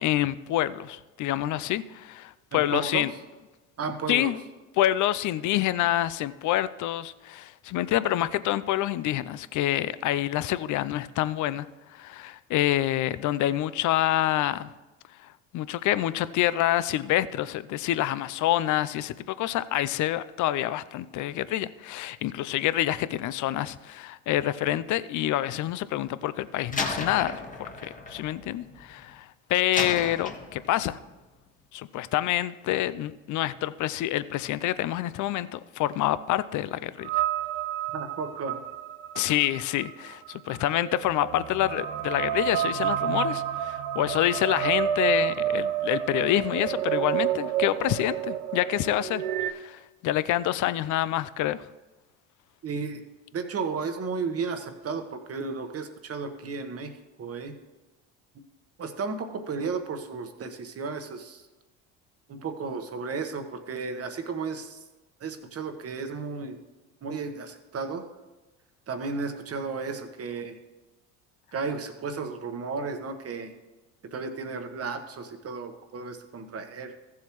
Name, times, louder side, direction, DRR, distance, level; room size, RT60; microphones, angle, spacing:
voice 1, 0.0-3.1 4.1-4.4 4.8-11.7 11.9-14.7 15.2-27.3 27.6-31.0 31.7-37.2 39.2-51.6, left 14 dB, 50° left, 16 dB, 0.5 m, -27 dB
voice 2, 2.5-3.1 3.8-4.3 37.9-38.6 52.6-53.0 53.3-56.9 57.2-57.5 58.8-61.4 62.3-64.8 65.2-66.6 67.0-68.0 68.9-70.6 71.5-73.5 74.1-76.9, right 4 dB, 40° right, 7 dB, 1.2 m, -33 dB
Slam, 26.7-29.1 29.7-31.0, left 3 dB, 20° left, 1.4 m, -34 dB
sound 1, 37.0-49.5, right 10 dB, 80° right, 0.7 m, -29 dB
15.0 x 7.3 x 3.1 m, 1.2 s
hypercardioid pair, 70°, 39 cm